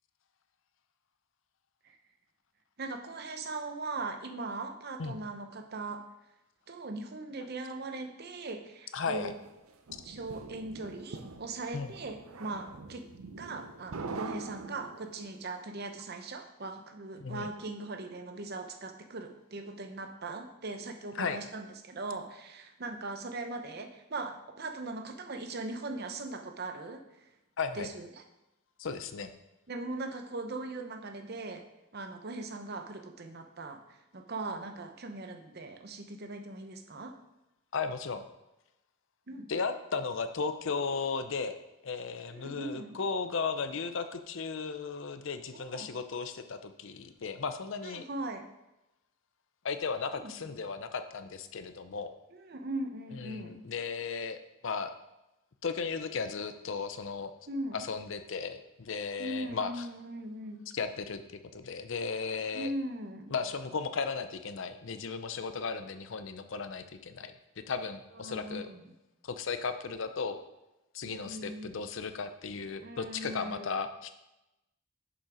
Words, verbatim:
なんか、浩平さんは今、パーうん。トナーの方と日本で出会われて、はい。こう、小遠距離をされうん。て、まあ、結果、あの、浩平さんがこっちにじゃあ、とりあえず最初、ワーク、ワーうん。キングホリデーのビザを使ってくるっていうことになったってさっきおはい。伺いしたんですけど、なんか、それまで、まあ、パートナーの方も一応日本には住んだことあるはいはい。ですよね。そうですね。でもなんかこう、どういう流れで、あの、浩平さんが来ることになったのか、なんか興味あるので教えていただいてもいいですか？はい、もちろん。うん。出会ったのが東京で、えーうんう向ん。こう側が留学中で自分が仕事をしてた時で、まあそんなはいにはい。相手は長く住んではなかったんですけれども、うんうんうんうん、で、まあ、東京にいる時はずっとそのうん。うん。遊んでて、で、うんうんうまあ、ん付き合ってるっていうことで、うん。で、うん。まあ、しょ向こうも帰らないといけない。で、自分も仕事があるんで日本に残らないといけない。で、多分、おそらく国際カップルだと、次のステップどうするかっていう、どっちかがまた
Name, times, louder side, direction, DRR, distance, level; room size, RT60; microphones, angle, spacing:
voice 1, 2.8-6.0 6.7-9.3 10.0-13.1 13.4-27.0 27.7-28.2 29.7-31.7 31.9-33.8 34.1-37.2 39.3-39.5 42.3-43.0 45.5-45.9 47.8-48.4 50.2-50.4 52.3-53.7 57.5-57.8 59.2-60.7 62.5-63.3 68.2-68.9 71.0-71.7 72.8-73.8, right 2 dB, 45° right, 6 dB, 0.7 m, -40 dB
voice 2, 8.9-9.3 11.7-11.9 17.2-17.5 21.1-21.4 27.6-27.9 28.8-29.3 37.7-38.2 39.5-48.1 49.6-52.1 53.1-54.9 55.6-57.3 57.7-59.9 60.7-61.2 61.5-62.7 63.3-67.3 67.7-68.7 69.2-70.4 70.9-74.1, left 5 dB, 60° left, 9 dB, 0.6 m, -35 dB
sound 1, 9.4-15.3, right 3 dB, 80° right, 0.6 m, -44 dB
7.0 x 5.3 x 5.0 m, 0.94 s
head